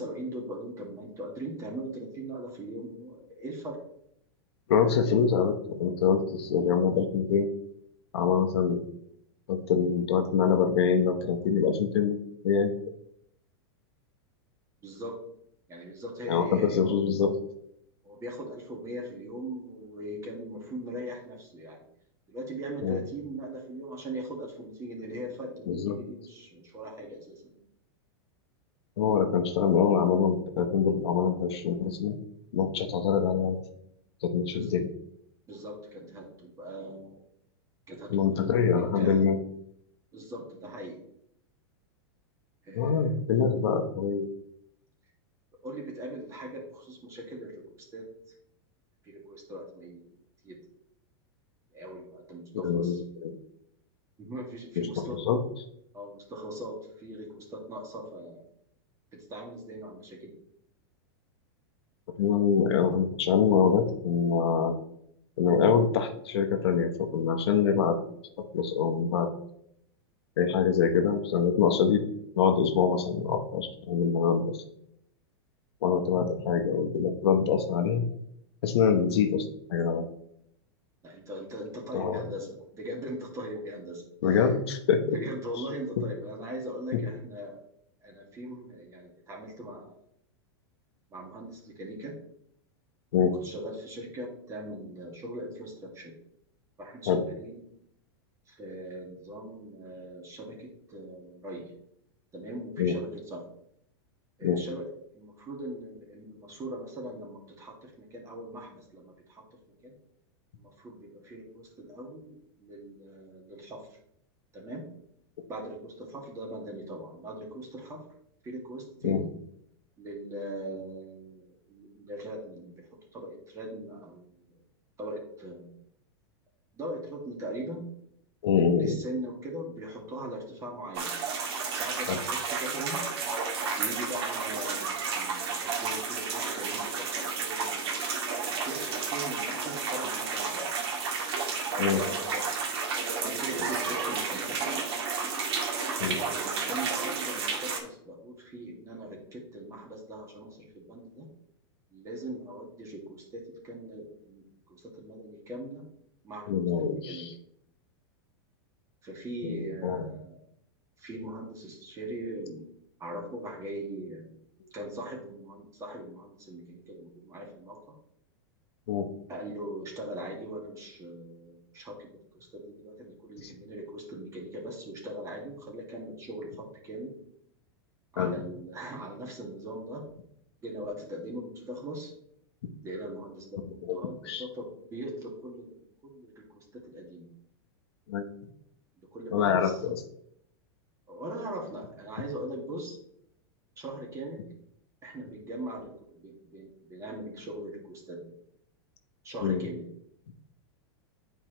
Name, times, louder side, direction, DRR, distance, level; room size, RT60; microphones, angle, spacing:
voice 1, 0.0-3.8 14.8-15.1 15.7-17.0 18.0-21.8 22.3-27.6 34.5-34.7 35.5-37.2 37.9-39.2 40.1-41.0 42.6-43.2 45.6-48.0 49.0-50.0 50.4-50.6 51.7-53.0 54.2-55.2 55.9-58.4 59.1-60.3 81.0-84.6 85.1-87.6 88.0-90.0 91.1-92.1 93.4-96.1 96.8-97.6 98.5-101.7 102.3-103.4 104.4-109.4 109.8-109.9 110.5-114.0 114.5-114.8 115.5-118.0 118.4-119.3 120.0-122.8 123.1-124.5 125.0-125.7 126.7-127.8 128.6-131.1 131.7-133.0 133.7-138.1 138.4-140.7 141.7-142.5 143.1-144.9 146.2-151.3 151.9-155.8 156.2-157.3 159.0-160.4 161.0-162.6 163.0-164.4 164.7-167.9 169.3-177.1 178.1-180.0 180.6-182.1 182.8-187.3 189.0-189.8 191.1-193.0 193.8-194.5 195.0-198.2 199.2-199.9, right 1 dB, 20° right, 0 dB, 2.0 m, -40 dB
voice 2, 4.7-7.5 8.1-8.8 9.5-12.2 12.4-12.7 16.3-17.4 22.8-23.0 25.7-26.0 29.0-32.2 32.5-33.6 34.2-34.9 38.1-39.4 42.7-44.3 52.5-53.3 55.3-55.4 62.2-64.7 65.4-68.0 68.4-69.3 70.4-72.1 72.4-74.5 75.8-78.0 78.6-80.1 81.9-82.2 84.2-85.2 86.9-87.0 93.1-93.4 97.1-97.3 102.8-103.0 104.4-104.6 119.0-119.2 128.4-129.0 132.1-132.2 141.8-142.0 146.0-146.2 156.5-157.3 159.4-159.6 159.8-160.1 168.9-169.1 178.2-178.4 183.9-184.0 184.3-184.4 188.1-188.2 189.3-189.7 199.4-199.6, left 7 dB, 80° left, 6 dB, 1.0 m, -25 dB
sound 1, 130.9-147.8, right 5 dB, 75° right, 1.7 m, -32 dB
9.8 x 4.6 x 3.1 m, 0.72 s
supercardioid pair, 130°, 13 cm